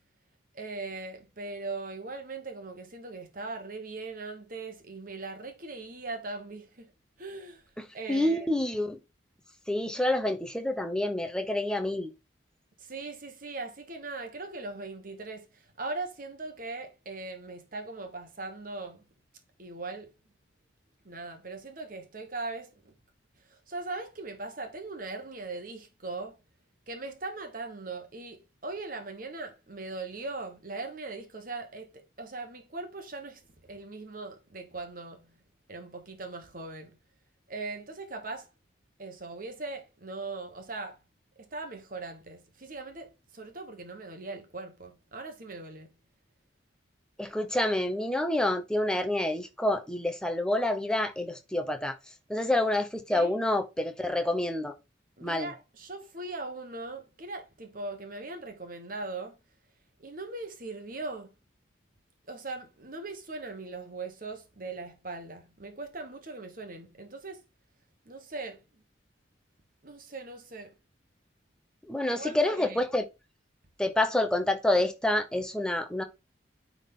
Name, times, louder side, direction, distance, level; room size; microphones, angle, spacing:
voice 1, 0.5-6.9 7.2-7.6 7.9-8.5 12.8-19.0 19.6-20.1 21.0-22.9 23.5-26.4 26.9-35.3 35.7-37.0 37.5-38.5 39.0-41.0 41.4-45.9 53.1-53.4 55.2-59.4 60.0-61.3 62.3-67.4 68.1-68.6 69.8-70.7 72.1-72.8, right 3 dB, 45° right, 1.3 m, -40 dB
voice 2, 7.8-9.0 9.7-12.1 47.2-51.9 52.3-54.7 55.2-55.5 71.9-73.0 73.8-76.0, left 1 dB, 5° left, 0.8 m, -28 dB
9.8 x 3.7 x 3.7 m
head